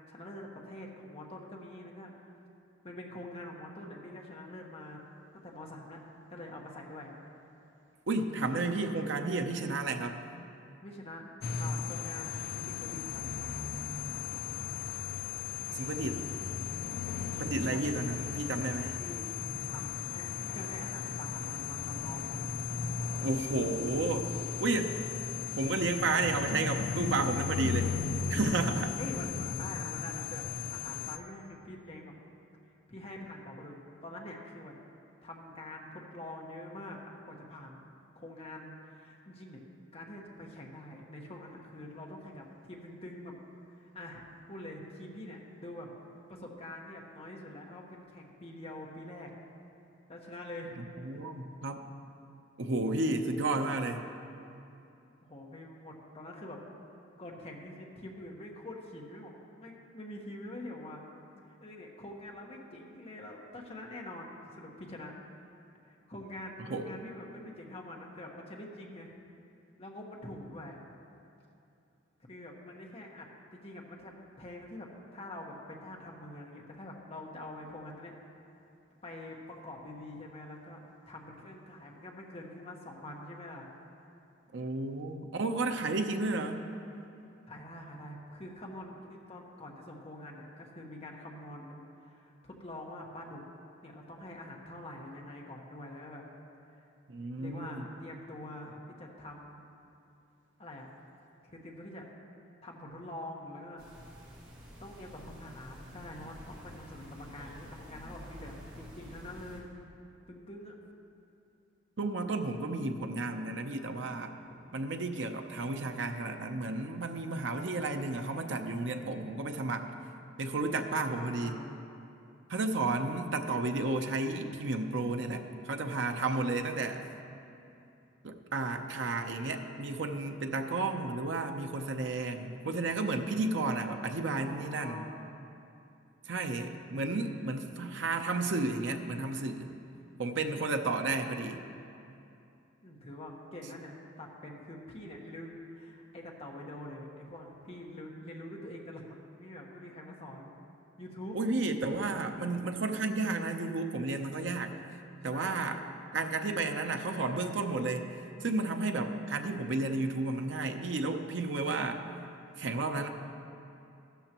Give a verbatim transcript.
ชนะเลิศประเทศของมอต้นก็มีนะครับมันเป็นโครงการของมอต้นเดี๋ยวนี้ได้ชนะเลิศมาตั้งแต่มอสามนะก็เลยเอามาใส่ด้วยอุ้ยถามได้ไหมพี่โครงการพี่พี่ชนะอะไรครับไม่ชนะโครงการสิ่งประดิษฐ์สิ่งประดิษฐ์ประดิษฐ์อะไรพี่ตอนนั้นพี่จำได้ไหมโอ้โหอุ้ยผมก็เลี้ยงปลาเนี่ยเอาไปใช้กับตู้ปลาผมนั่นพอดีเลยพี่ให้ผ่านบอกเลยตอนนั้นเนี่ยคือแบบทำการทดลองเยอะมากกว่าจะผ่านโครงงานจริงๆเนี่ยการที่จะไปแข่งได้ในช่วงนั้นคือเราต้องแข่งกับทีมตึงๆแบบอ่ะพูดเลยทีมพี่เนี่ยดูแบบประสบการณ์เนี่ยน้อยที่สุดแล้วเราเป็นแข่งปีเดียวปีแรกแล้วชนะเลยครับโอ้โหพี่สุดยอดมากเลยโอ้โหไปหมดตอนนั้นคือแบบก่อนแข่งที่ทีมอื่นไม่โคตรขิงไม่บอกไม่ไม่มีทีมไม่เดี๋ยวว่าเออเนี่ยโครงงานเราไม่เจ๋งเลยเราต้องชนะแน่นอนสรุปพี่ชนะโครงงานโครงงานไม่แบบไม่เจ๋งเท่ามันแต่แบบมันชนะจริงไงแล้วงบมันถูกด้วยคือแบบมันไม่แค่อัดจริงๆแบบมันทำเพลงที่แบบถ้าเราแบบเป็นท่าทำมืออย่างเงี้ยแต่ถ้าแบบเราจะเอาไอ้โครงงานนี้ไปประกอบดีๆใช่ไหมแล้วก็ทำเป็นเครื่องขายมันก็ไม่เกินขึ้นมาสองพันใช่ไหมล่ะโอ้อ๋อก็ขายได้จริงด้วยเหรอขายได้ขายได้คือคำนวณที่ตอนก่อนจะส่งโครงงานก็คือมีการคำนวณทดลองว่าปลาดุกเนี่ยเราต้องให้อาหารเท่าไหร่ยังไงก่อนด้วยแล้วแบบเรียกว่าเตรียมตัวที่จะทำอะไรอ่ะคือเตรียมตัวที่จะทำผลทดลองแล้วก็ต้องเตรียมกับคำถามใช่เพราะว่าเขาเป็นส่วนกรรมการที่ทำงานแล้วแบบมีแบบจริงๆแล้วนั่นเลยตึ้งๆอ่ะช่วงม.ต้นผมก็มีผลงานเหมือนกันนะพี่แต่ว่ามันไม่ได้เกี่ยวกับทางวิชาการขนาดนั้นเหมือนมันมีมหาวิทยาลัยหนึ่งอ่ะเขามาจัดอยู่โรงเรียนผมผมก็ไปสมัครเป็นคนรู้จักป้าผมพอดีเขาจะสอนตัดต่อวิดีโอใช้พรีเมียร์โปรเนี่ยแหละเขาจะพาทำหมดเลยตั้งแต่อ่าถ่ายอย่างเงี้ยมีคนเป็นตากล้องหรือว่ามีคนแสดงคนแสดงก็เหมือนพิธีกรอ่ะอธิบายนี่นั่นใช่เหมือนเหมือนพาทำสื่ออย่างเงี้ยเหมือนทำสื่อผมเป็นคนตัดต่อได้พอดีถือว่าเก่งนะเนี่ยตัดเป็นคือพี่เนี่ยลืมไอ้ตัดต่อวิดีโอเลยไอ้พวกพี่เรียนรู้ด้วยตัวเองตลอดไม่แบบไม่มีใครมาสอน YouTube โอ้ยพี่แต่ว่ามันมันค่อนข้างยากนะ YouTube ผมเรียนมันก็ยากแต่ว่าการการที่ไปอันนั้นน่ะเขาสอนเบื้องต้นหมดเลยซึ่งมันทำให้แบบการที่ผมไปเรียนใน YouTube มันง่ายพี่แล้วพี่รู้ไหมว่าแข่งรอบนั้น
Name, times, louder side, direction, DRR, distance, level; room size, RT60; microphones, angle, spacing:
voice 1, 0.1-2.1 2.8-5.0 5.4-6.0 6.3-7.1 10.8-11.3 11.6-13.2 17.6-18.0 19.0-19.3 19.6-22.3 22.9-23.1 29.0-32.1 32.9-34.7 35.2-37.0 37.2-37.8 38.1-39.6 39.9-43.4 43.7-45.9 46.3-49.3 50.1-50.8 55.2-56.6 57.2-61.0 61.6-65.1 65.8-69.1 69.8-70.8 72.3-78.4 79.0-83.7 87.5-93.4 93.8-96.2 96.7-96.9 97.4-99.6 100.6-100.9 101.4-102.1 102.6-103.8 104.8-109.7 110.3-110.7 114.4-114.5 120.9-121.7 134.3-135.4 142.8-150.5 151.0-151.4 155.3-155.8, left 1 dB, 30° left, -1 dB, 1.2 m, -45 dB
voice 2, 8.1-10.2 15.7-16.3 17.4-19.0 23.2-24.3 24.6-25.0 25.6-27.9 28.3-29.0 50.8-51.9 52.6-54.1 66.6-66.9 84.5-86.6 97.1-97.9 112.0-114.4 114.7-119.9 120.4-121.6 122.5-127.0 128.2-135.0 136.3-139.7 140.2-141.6 151.3-154.8 155.2-155.8 156.1-158.1 158.4-162.0 162.6-163.1, right 3 dB, 70° right, 5 dB, 0.7 m, -32 dB
sound 1, 11.4-31.2, left 6 dB, 50° left, 0.4 m, -36 dB
sound 2, 103.8-109.6, equal, 20° right, 2.2 m, -49 dB
14.5 x 12.5 x 3.0 m, 2.7 s
head